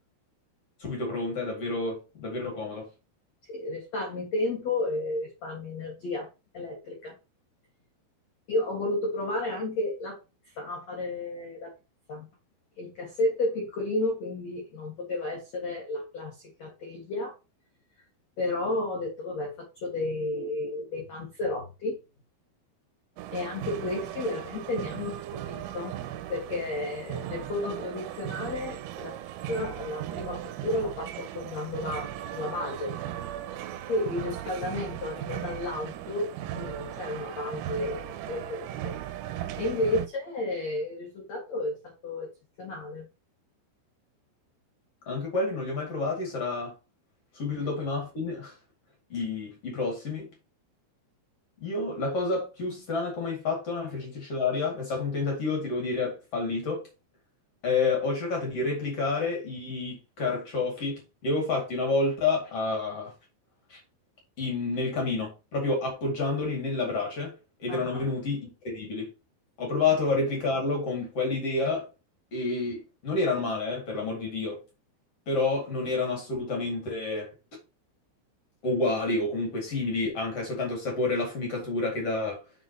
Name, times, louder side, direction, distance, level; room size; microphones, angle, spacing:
voice 1, 0.8-2.9 45.1-46.7 47.3-48.5 49.1-50.3 51.6-56.9 57.6-63.1 63.7-63.8 64.4-67.3 67.6-69.1 69.6-71.9 72.3-74.6 75.3-77.3 78.6-82.4, left 3 dB, 45° left, 2.2 m, -29 dB
voice 2, 3.5-6.3 6.5-7.1 8.5-10.2 10.5-11.7 12.1-12.3 12.8-17.3 18.4-22.0 23.3-25.9 26.3-29.1 29.4-33.0 33.9-39.0 39.6-42.3 42.6-43.1 67.7-68.0, left 2 dB, 75° left, 1.5 m, -32 dB
sound 1, 23.2-40.1, right 12 dB, 90° right, 3.5 m, -37 dB
7.8 x 6.3 x 2.9 m
omnidirectional pair, 6.0 m